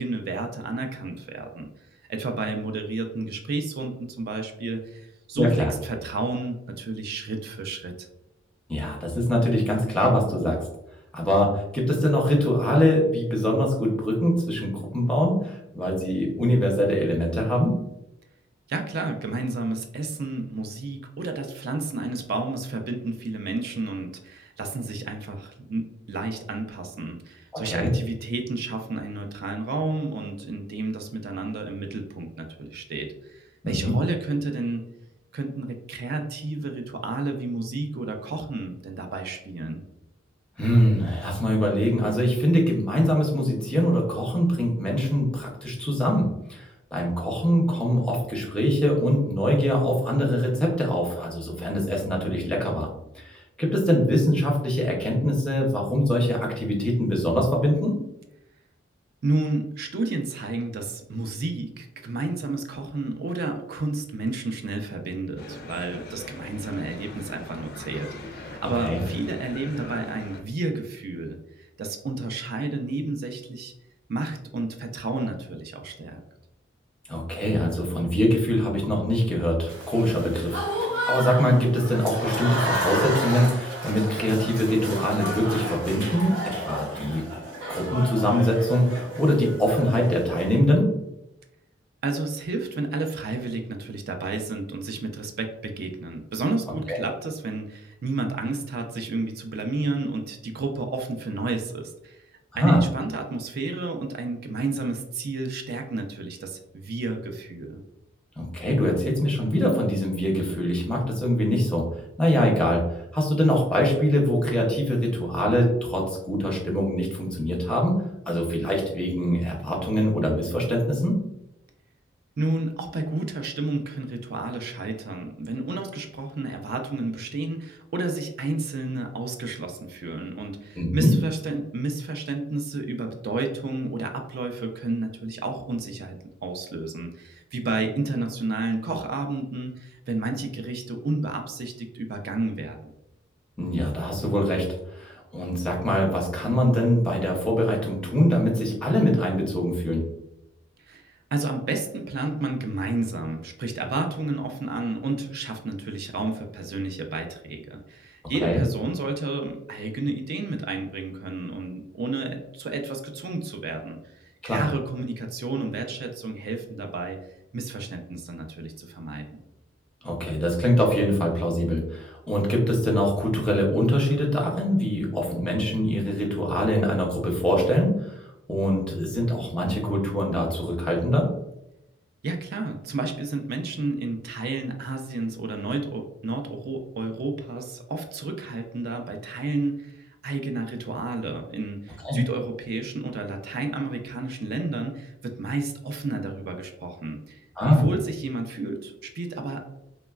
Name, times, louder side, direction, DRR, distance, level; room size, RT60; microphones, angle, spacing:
voice 1, 0.0-1.7 2.1-7.9 18.7-34.9 35.3-39.8 59.2-73.7 74.1-76.2 92.0-102.2 102.6-107.8 122.4-142.8 150.9-167.2 167.5-169.2 182.2-197.4 197.7-199.6, right 3 dB, 55° right, 5 dB, 0.4 m, -31 dB
voice 2, 5.4-5.7 8.7-10.6 11.1-17.7 27.5-27.9 33.6-33.9 40.6-52.9 53.1-58.0 68.6-69.0 77.1-87.2 87.7-90.9 96.9-97.0 102.5-102.8 108.4-111.8 112.2-112.8 113.1-121.2 130.8-131.1 143.6-144.6 144.9-150.0 158.4-158.6 164.4-164.6 170.0-177.9 178.5-181.3 192.0-192.2 197.6-197.9, equal, 5° left, -2 dB, 0.6 m, -23 dB
sound 1, 65.4-70.4, left 2 dB, 55° left, 0.4 m, -40 dB
Applause / Crowd, 79.7-90.6, equal, 80° right, 0.8 m, -31 dB
3.0 x 2.1 x 2.3 m, 0.85 s
head